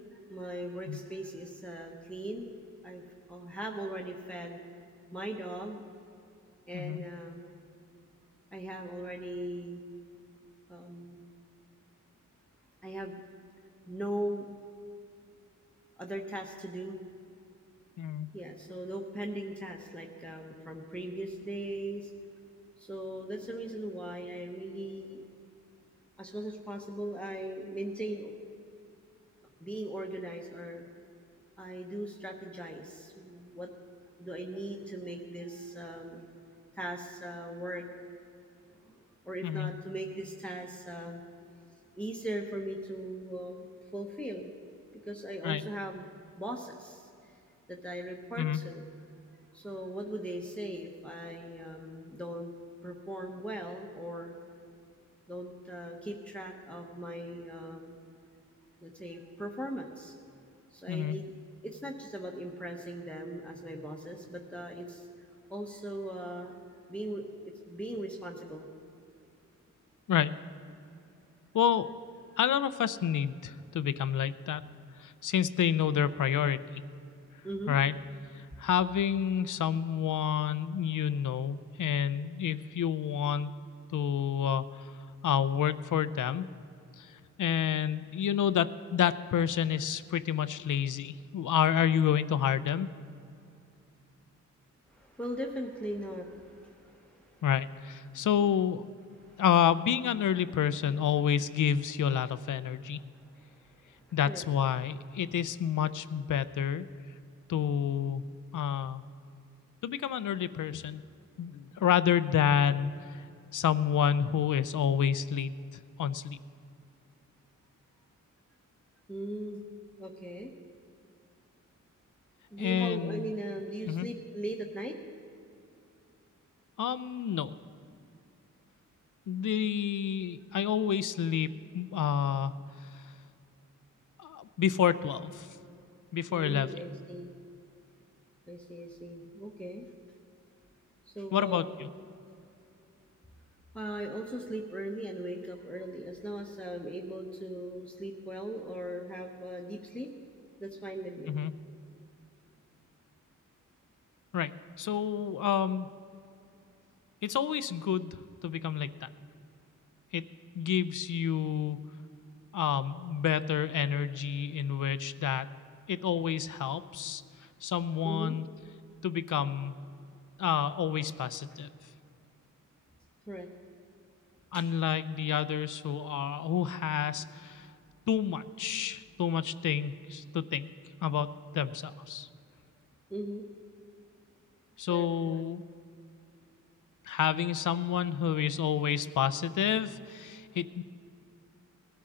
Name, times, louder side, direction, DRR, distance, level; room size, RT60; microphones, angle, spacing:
voice 1, 0.1-2.6 2.8-3.0 3.3-4.6 5.1-5.8 6.7-7.5 8.5-9.8 10.7-11.3 12.8-13.2 13.9-14.5 16.0-17.0 18.3-22.1 22.8-25.2 26.2-28.3 29.6-30.8 31.6-33.7 34.2-36.2 36.7-38.1 38.8-39.0 39.3-41.2 42.0-44.5 44.9-46.1 46.4-47.4 47.7-48.8 49.5-52.5 52.8-54.3 55.3-58.0 58.8-66.6 66.9-67.2 67.7-68.7 77.4-77.8 94.9-97.4 98.1-98.3 99.2-99.4 103.2-104.5 119.1-119.6 120.0-120.5 122.5-125.0 136.3-137.3 138.5-139.8 141.1-141.8 143.7-150.1 150.6-151.4 168.0-168.3 173.3-173.5 174.5-174.7 183.1-183.4 184.9-185.4, right 1 dB, 5° left, 1 dB, 1.0 m, -39 dB
voice 2, 18.0-18.3 39.4-39.8 45.4-45.6 48.4-48.7 60.9-61.3 70.1-70.4 71.5-71.9 72.4-74.6 75.0-76.8 77.7-78.0 78.6-83.6 83.9-84.9 85.2-86.5 87.0-92.9 97.4-98.8 99.4-103.0 104.1-106.8 107.5-108.2 108.5-109.0 109.8-111.0 111.4-113.1 113.5-116.4 122.6-123.3 123.9-124.1 126.8-127.6 129.3-132.5 132.9-133.0 134.2-135.5 136.1-136.7 141.3-141.9 151.3-151.5 154.3-154.5 154.8-155.9 157.2-159.1 160.1-160.2 160.5-161.9 162.5-165.5 165.9-167.2 167.6-168.4 169.0-169.8 170.4-171.7 174.5-177.7 178.1-180.7 181.0-182.3 184.8-185.6 187.1-190.8, left 9 dB, 70° left, 15 dB, 0.5 m, -29 dB
20.0 x 12.5 x 3.7 m, 2.6 s
wide cardioid pair, 115°, 32 cm